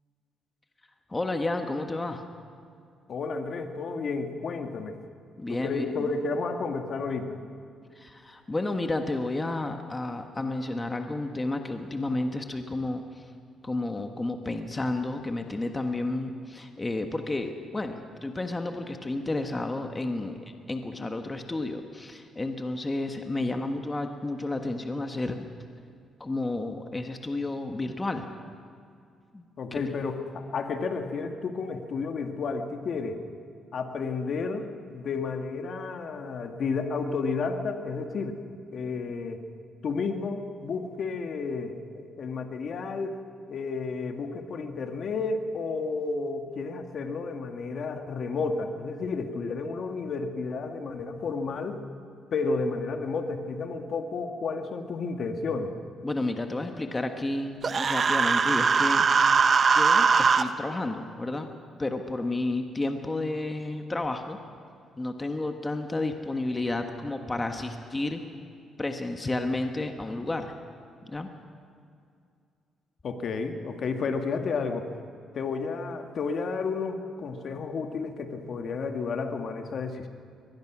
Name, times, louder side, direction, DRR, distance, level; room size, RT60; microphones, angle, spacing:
voice 1, 1.1-2.2 5.4-6.1 7.9-13.3 13.6-20.4 20.7-25.5 26.2-28.2 29.3-29.5 29.7-29.8 56.0-59.4 59.7-61.5 61.8-64.4 65.0-68.2 68.8-70.5 71.0-71.3, left 2 dB, 20° left, 5 dB, 1.5 m, -31 dB
voice 2, 3.1-5.0 5.5-7.4 29.6-33.2 33.7-38.4 38.7-39.5 39.8-43.2 43.5-51.8 52.3-55.8 73.0-75.0 75.3-80.1, left 4 dB, 55° left, 5 dB, 2.0 m, -31 dB
Human voice, 57.6-60.4, right 5 dB, 40° right, 0.9 m, -21 dB
22.5 x 20.0 x 6.2 m, 2.4 s
cardioid pair, 90°, 0 cm